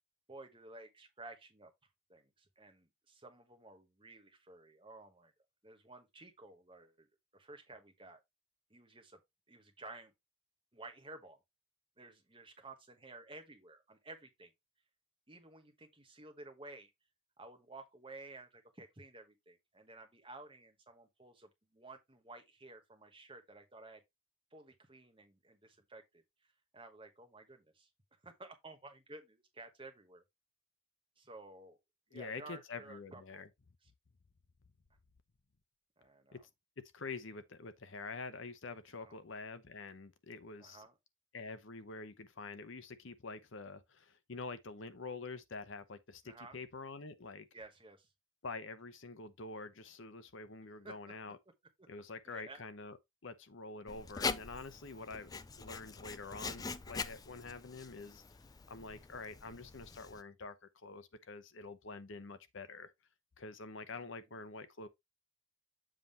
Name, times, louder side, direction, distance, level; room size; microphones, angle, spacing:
voice 1, 0.3-1.7 2.1-5.3 5.6-7.1 7.3-8.2 8.7-9.2 9.5-10.1 10.7-11.4 12.0-14.5 15.3-16.9 17.4-24.0 24.5-26.2 26.7-27.9 28.2-30.2 31.2-31.8 32.1-33.4 33.8-33.9 36.0-36.4 39.0-39.2 40.6-40.9 46.2-46.6 47.5-48.1 50.8-50.9 52.3-52.6 55.9-56.0, right 2 dB, 25° right, 1.3 m, -54 dB
voice 2, 32.1-33.5 36.3-36.4 36.9-40.8 41.3-47.5 48.4-51.4 51.9-53.0 53.2-58.2 58.7-62.9 63.4-64.9, left 3 dB, 60° left, 0.8 m, -47 dB
Writing, 53.9-60.2, left 4 dB, 15° left, 0.3 m, -43 dB
7.5 x 2.9 x 5.4 m
head